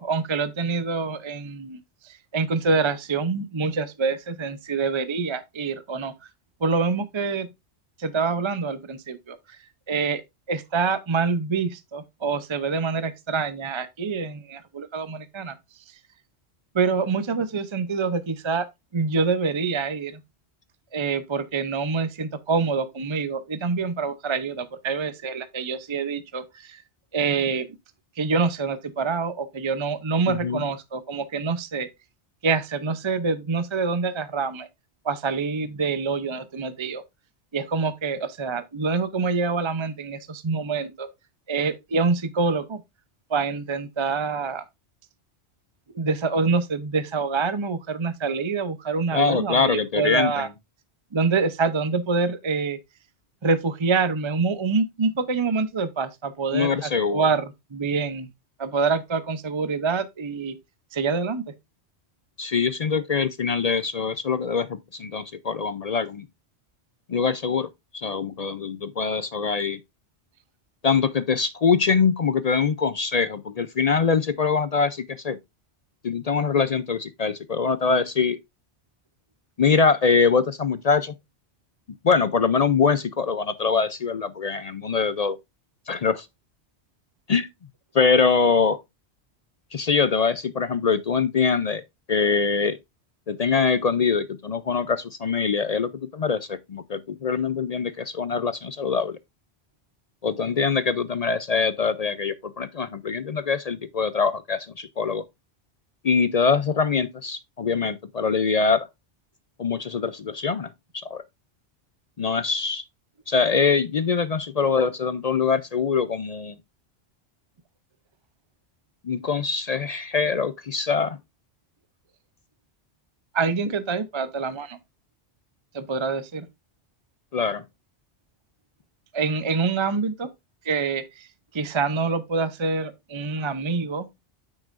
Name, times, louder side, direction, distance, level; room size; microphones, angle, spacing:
voice 1, 0.0-6.1 6.6-7.5 8.0-9.6 9.9-10.2 10.5-15.6 16.7-18.7 18.9-20.2 20.9-26.8 27.1-27.7 28.2-31.9 32.4-34.7 35.0-37.0 37.5-41.1 41.5-42.8 43.3-44.6 45.9-50.5 51.1-52.8 53.4-58.3 58.6-60.5 60.9-61.4 123.3-124.8 125.7-126.5 129.1-130.3 130.6-131.3 131.5-134.1, right 4 dB, 30° right, 0.6 m, -26 dB
voice 2, 30.3-30.6 49.1-50.5 56.5-57.2 62.4-66.3 67.1-69.8 70.8-75.4 76.0-78.4 79.6-81.1 82.0-85.4 85.9-86.3 87.3-87.5 87.9-88.8 89.7-91.8 92.1-92.8 93.3-99.2 100.2-105.2 106.0-108.9 109.6-111.2 112.2-112.8 113.3-116.6 119.0-121.2 127.3-127.6, left 5 dB, 50° left, 0.5 m, -23 dB
8.7 x 6.3 x 2.5 m
omnidirectional pair, 1.1 m